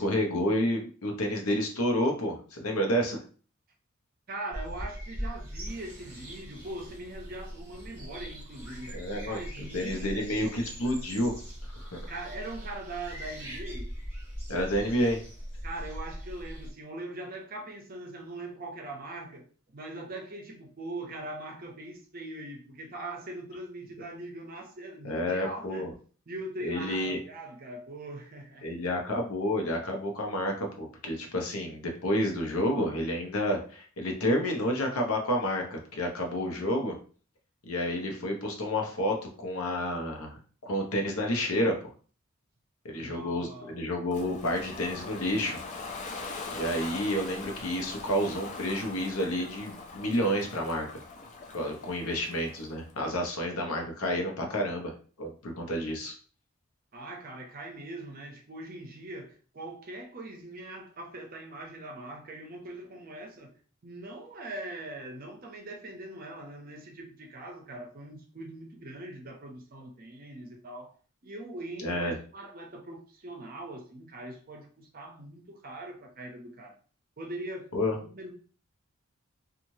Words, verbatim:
escorregou e o tênis dele estourou, pô. Você lembra dessa? Cara, eu acho que já vi esse vídeo. Pô, você me resgatou uma memória, inclusive. É, mano, Faz o tênis sentido. dele meio que explodiu. Cara, era um cara da, da N B Era da N B A. A? Cara, eu acho que eu lembro, assim. Eu lembro de até ficar pensando, assim, eu não lembro qual que era a marca, mas até fiquei tipo, pô, cara, a marca fez feio aí, porque tá sendo transmitida a nível nacional, É, mundial, né? pô. E o trem lá Ele, rasgado, cara, pô. ele acabou, ele acabou com a marca, pô. Porque, tipo assim, depois do jogo, ele ainda. Ele terminou de acabar com a marca, porque acabou o jogo. E aí ele foi e postou uma foto com a. Com o tênis na lixeira, pô. Ele jogou, os- ele Nossa. jogou o par de tênis no lixo. E aí eu lembro que isso causou um prejuízo ali de milhões para a marca, co- com investimentos, né? As ações da marca caíram pra caramba co- por conta disso. Ah, cara, cai mesmo, né? Tipo, hoje em dia, qualquer coisinha afeta a imagem da marca e uma coisa como essa não é, não também defendendo ela, né? Nesse tipo de caso, cara, foi um descuido muito grande da produção do tênis e tal. E, eu, e ainda mais É, para um atleta profissional, assim, cara, isso pode custar muito caro para a carreira do cara. Poderia, pô,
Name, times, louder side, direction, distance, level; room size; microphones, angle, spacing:
voice 1, 0.0-3.2 8.9-9.4 9.7-11.4 11.7-12.1 14.5-15.2 25.0-25.9 26.6-27.2 28.6-36.9 37.6-40.4 40.6-41.7 42.8-45.6 46.5-51.0 51.5-54.9 55.2-56.2 71.8-72.2 77.7-78.0, equal, 90° left, 0.8 m, -30 dB
voice 2, 4.3-9.0 9.3-10.6 12.1-14.0 15.6-25.9 26.3-28.7 42.9-43.8 56.9-63.5 63.8-70.9 71.2-76.8 77.2-78.3, right 2 dB, 40° right, 0.6 m, -41 dB
sound 1, 4.5-16.7, equal, 10° right, 1.0 m, -41 dB
Ocean, 44.1-52.9, left 3 dB, 35° left, 0.4 m, -42 dB
3.1 x 2.4 x 2.7 m
head